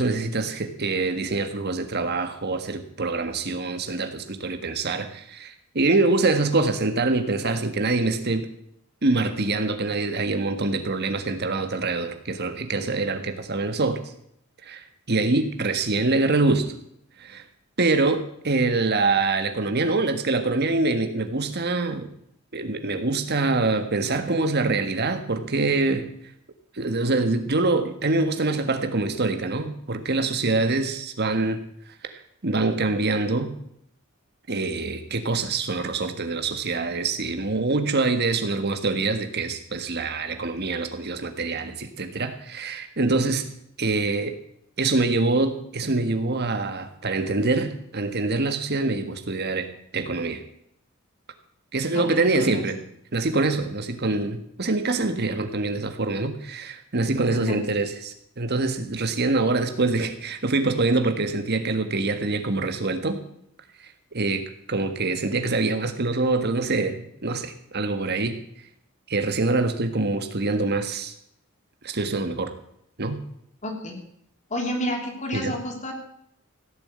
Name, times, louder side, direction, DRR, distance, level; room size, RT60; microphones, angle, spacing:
voice 1, 0.0-8.5 9.0-14.0 14.6-16.7 17.2-17.4 17.8-22.1 22.5-26.1 26.8-31.6 32.0-33.5 34.5-43.5 43.8-44.4 44.8-50.4 51.7-52.8 53.1-63.2 63.8-68.4 69.1-71.1 71.8-72.5 73.0-73.2 75.3-75.5, right 3 dB, 50° right, 8 dB, 1.6 m, -25 dB
voice 2, 51.9-52.6 57.3-57.6 73.6-74.0 74.5-75.9, equal, 35° left, 2 dB, 3.1 m, -30 dB
16.5 x 7.1 x 8.8 m, 0.71 s
head